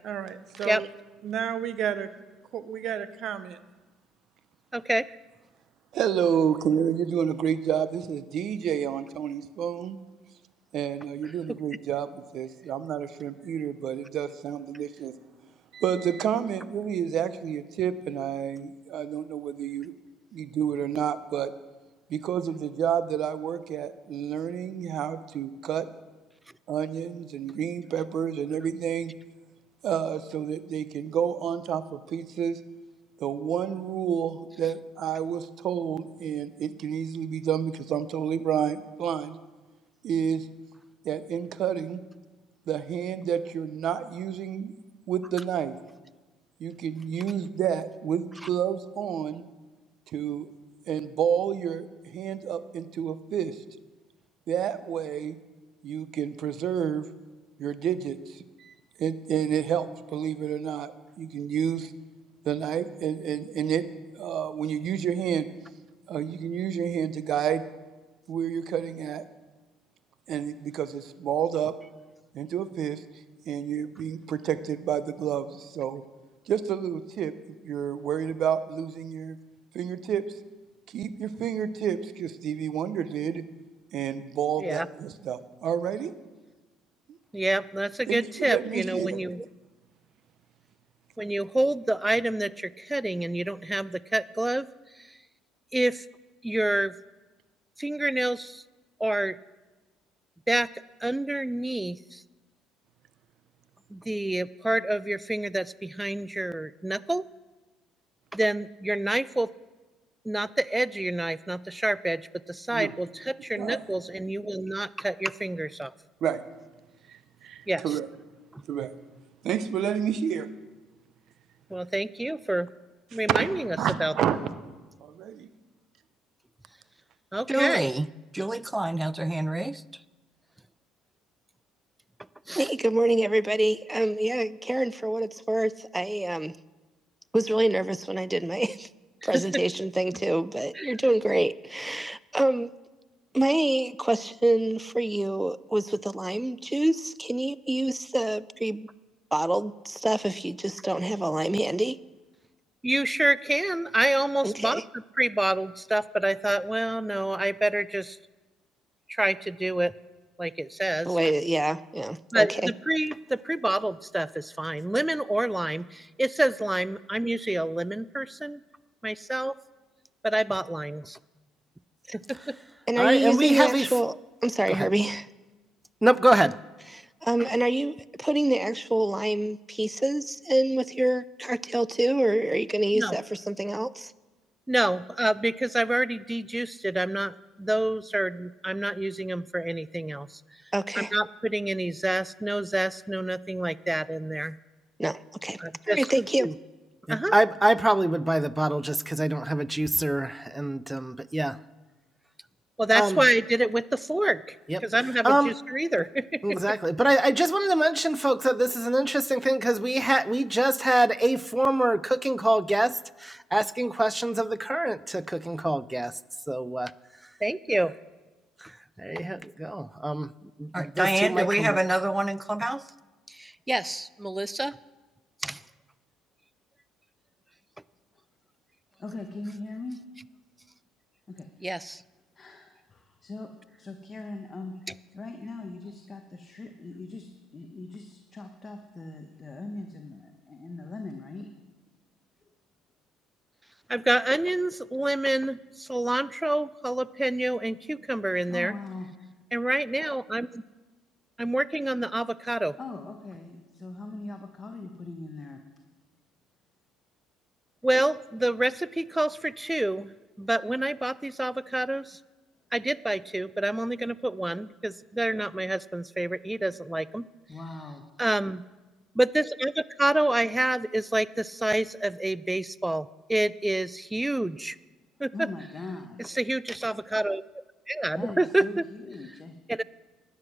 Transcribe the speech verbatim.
All right, so yep. now we got a we got a comment. Okay. Hello, Camilla. You're doing a great job. This is D J on Tony's phone, and uh, you're doing a great job with this. I'm not a shrimp eater, but it does sound delicious. But the comment really is actually a tip, and I I don't know whether you you do it or not, but because of the job that I work at, learning how to cut onions and green peppers and everything uh, so that they can go on top of pizzas. The one rule that I was told, and it can easily be done because I'm totally blind, blind, is that in cutting, the hand that you're not using with the knife, you can use that with gloves on to and ball your hands up into a fist. That way, you can preserve your digits, it, and it helps, believe it or not. You can use the knife, and, and, and it uh, when you use your hand, uh, you can use your hand to guide where you're cutting at, and it, because it's balled up into a fist, and you're being protected by the gloves. So just a little tip, if you're worried about losing your fingertips, keep your fingertips, because Stevie Wonder did, and ball yeah. that and stuff. All righty? Yeah, that's a good tip. You know, when you when you hold the item that you're cutting and you don't have the cut glove, if your fingernails are back underneath the part of your finger that's behind your knuckle, then your knife will, not the edge of your knife, not the sharp edge, but the side will touch your knuckles and you will not cut your fingers off. Right. Yes. Correct. Correct. Thanks for letting me share. Well, thank you for reminding us about that. Alrighty. Okay. Julie. Julie Klein has her hand raised. Hey, good morning, everybody. Um, yeah, Karen, for what it's worth, I um, was really nervous when I did my presentation thing too, but you're doing great. Um, my question for you was with the lime juice. Can you use the pre-bottled stuff if you just don't have a lime handy? You sure can. I almost okay. bought the pre-bottled stuff, but I thought, well, no, I better just try to do it like it says. Wait, yeah, yeah. But okay. the pre the pre-bottled stuff is fine. Lemon or lime. It says lime. I'm usually a lemon person myself, but I bought limes. And are All right, you and using we have actual, a... I'm sorry, Herbie. Nope, go ahead. Um, and are you putting the actual lime pieces in with your cocktail too, or are you going to use no. that for something else? No, uh, because I've already dejuiced it. I'm not, those are, I'm not using them for anything else. Okay. I'm not putting any zest, no zest, no nothing like that in there. No, okay. Uh, All right, thank you. Uh-huh. I I probably would buy the bottle just because I don't have a juicer, and um, but yeah. Well, that's um, why I did it with the fork, because yep. I don't have a um, juicer either. Exactly. But I, I just wanted to mention, folks, that this is an interesting thing, because we had we just had a former Cooking Call guest asking questions of the current uh, Cooking Call guests. So uh, thank you. There you go. Um, All right, Diane, do we have up. another one in Clubhouse? Yes, Melissa. Okay, can you hear me? Okay. Yes. So, so Karen, um, right now you just got the shrimp. You just you just chopped up the, the onions and the, and the lemon, right? I've got onions, lemon, cilantro, jalapeno, and cucumber in there. Oh. And right now I'm I'm working on the avocado. Oh, okay. So how many avocado are you putting in there? Well, the recipe calls for two, but when I bought these avocados, I did buy two, but I'm only going to put one because they're not my husband's favorite. He doesn't like them. Wow. Um, but this avocado I have is like the size of a baseball. It is huge. Oh my God. It's the hugest avocado I've ever had. That is so huge. And it,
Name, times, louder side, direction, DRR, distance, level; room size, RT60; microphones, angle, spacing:
voice 1, 0.0-0.9 1.2-2.1 2.5-3.6 5.9-10.0 10.7-15.1 15.7-19.9 20.3-21.5 22.1-25.9 26.7-29.1 29.8-32.6 33.2-39.4 40.0-40.5 41.0-42.0 42.7-44.7 45.1-45.8 46.6-49.4 50.1-50.5 50.9-53.6 54.5-55.4 55.8-57.1 57.6-61.9 62.4-63.8 64.1-65.5 66.1-67.6 68.3-69.2 70.3-71.7 72.3-73.0 73.5-76.0 76.5-77.3 77.6-79.4 79.7-80.2 80.9-83.4 83.9-86.1 87.1-87.2 88.1-89.2 112.7-112.9 113.6-113.9 116.2-116.4 117.1-118.1 118.7-118.9 119.4-120.5 123.3-123.5 123.8-124.4 125.0-125.5, right 8 dB, 60° right, 14 dB, 0.7 m, -29 dB
voice 2, 4.7-5.0 84.6-84.9 87.3-89.4 91.2-94.7 95.7-96.0 96.4-96.9 97.8-98.6 99.0-99.4 100.5-100.7 101.0-102.2 103.9-107.2 108.3-109.5 110.3-112.2 112.5-115.9 117.7-117.8 118.5-118.6 121.7-122.7 123.1-124.1 127.3-129.8 132.5-136.6 137.3-138.9 139.2-142.7 143.3-148.9 149.3-152.0 152.8-158.2 159.1-159.9 160.4-168.6 169.0-169.6 170.2-171.2 172.1-172.6 172.9-174.2 174.4-175.3 176.0-176.6 176.8-184.1 184.7-190.3 190.7-194.6 195.0-196.6 197.1-201.6 202.8-216.1 216.5-216.9 217.4-217.9 218.6-222.8 223.3-224.7 225.4-225.6 231.6-232.0 243.9-248.8 249.5-250.6 251.4-252.7 257.8-260.1 260.4-262.2 262.7-267.2 268.2-268.6 269.2-274.8 275.2-275.3 276.4-277.4 277.9-278.7 279.7-279.8, right 1 dB, 10° right, 19 dB, 0.3 m, -26 dB
voice 3, 229.0-230.0 231.3-231.7 232.4-233.5 233.8-241.5 248.3-249.1 252.8-255.6 267.5-268.0 275.3-276.4 276.9-277.0 278.1-279.6, left 2 dB, 25° left, 5 dB, 1.1 m, -40 dB
12.5 x 9.7 x 6.0 m, 1.2 s
cardioid pair, 105°, 0 cm